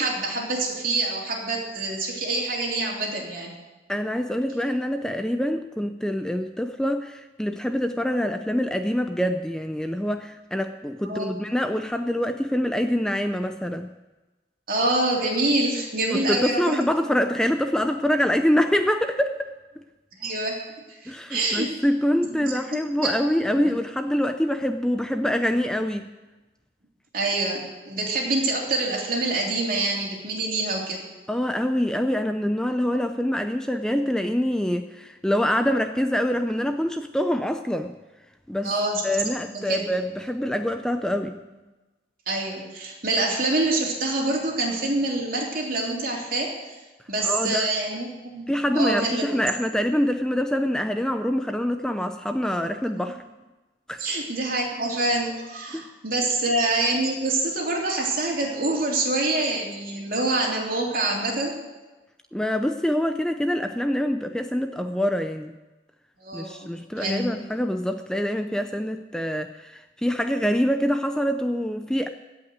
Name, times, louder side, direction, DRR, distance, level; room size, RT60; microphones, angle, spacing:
voice 1, 0.0-3.5 11.0-11.3 14.7-16.8 20.2-20.6 21.0-21.7 22.2-23.1 23.6-23.8 27.1-31.0 38.6-39.0 39.4-39.8 42.3-46.5 47.1-49.3 54.0-61.6 66.2-66.7 67.0-67.3, right 2 dB, 55° right, -2 dB, 3.3 m, -26 dB
voice 2, 3.9-13.9 16.1-19.5 21.1-26.0 31.3-37.9 38.5-38.7 39.0-41.3 47.2-47.7 48.5-53.2 53.9-54.1 55.7-55.8 62.3-65.5 66.3-72.1, equal, 5° left, 7 dB, 0.4 m, -25 dB
16.0 x 5.7 x 9.4 m, 1.1 s
head